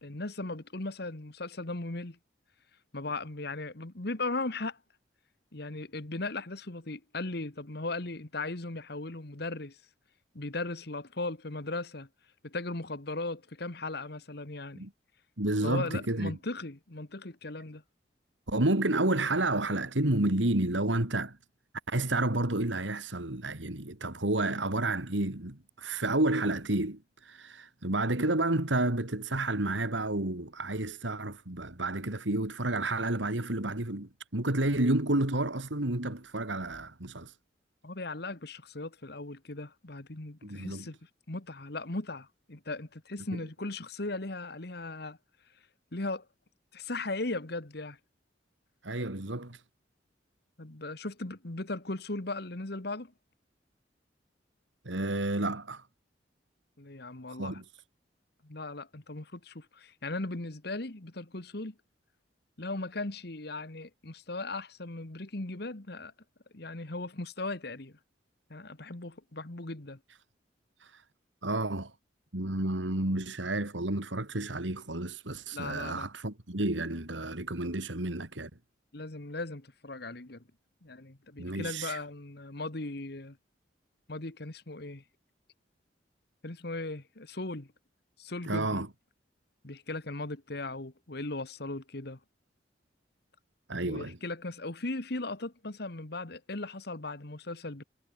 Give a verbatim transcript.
الناس لما بتقول مثلا المسلسل ده ممل، ما بع... يعني بيبقى معاهم حق. يعني بناء الاحداث فيه بطيء. قال لي طب ما هو قال لي انت عايزهم يحولوا مدرس بيدرس الاطفال في مدرسة لتاجر مخدرات في كام حلقة مثلا يعني. فهو بالظبط لا، كده. منطقي منطقي الكلام ده. هو ممكن اول حلقة او حلقتين مملين، اللي هو انت عايز تعرف برضو ايه اللي هيحصل، يعني طب هو عبارة عن ايه في اول حلقتين. بعد كده بقى انت بتتسحل معاه بقى وعايز تعرف ب- بعد كده في ايه، وتتفرج على الحلقة اللي بعديها في اللي بعديها في اللي... ممكن تلاقي اليوم كله طار اصلا وانت بتتفرج على مسلسل. هو بيعلقك بالشخصيات في الاول كده، بعدين تحس بالظبط. متعة، لا متعة. انت انت تحس ان كل شخصية ليها ليها ليها تحسها حقيقية بجد يعني. ايوه بالظبط. طب شفت بيتر كول سول بقى اللي نزل بعده؟ آه لا ليه يا عم والله. خالص. لا لا، انت المفروض تشوفه. يعني انا بالنسبة لي بيتر كول سول لو ما كانش يعني مستواه احسن من بريكنج باد، يعني هو في مستواه تقريبا. يعني أنا بحبه بحبه جدا. اه مم، مش عارف والله، ما اتفرجتش عليه خالص، بس لا لا آه، لا، هتفرج عليه يعني، ده ريكومنديشن منك يعني. لازم لازم تتفرج عليه بجد. يعني انت بيحكي لك مش بقى عن ماضي ماضي كان اسمه ايه كان اسمه ايه سول سول جودمان. اه بيحكي لك الماضي بتاعه وايه اللي وصله لكده. ايوه ايوه. ويحكي لك مثلا او في في لقطات مثلا من بعد ايه اللي حصل بعد مسلسل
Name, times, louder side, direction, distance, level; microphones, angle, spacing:
voice 1, 0.0-2.2 2.9-4.8 5.5-9.8 10.3-12.1 12.4-14.8 15.6-17.8 37.8-41.0 41.3-45.2 45.9-46.3 46.7-48.0 50.6-53.1 56.8-57.6 58.4-61.8 62.6-66.1 66.5-68.0 68.5-70.0 75.5-76.1 78.9-80.4 80.8-83.4 84.1-85.0 86.4-87.7 88.2-88.8 89.6-92.2 93.9-97.8, left 2 dB, 60° left, 1.7 m, -38 dB
voice 2, 15.4-16.3 18.5-21.4 21.9-37.3 40.4-40.8 48.8-49.6 54.8-55.8 57.3-57.6 70.8-71.0 71.4-71.9 72.3-78.5 81.4-82.0 88.5-88.9 93.7-94.2, right 2 dB, 85° right, 2.9 m, -30 dB
head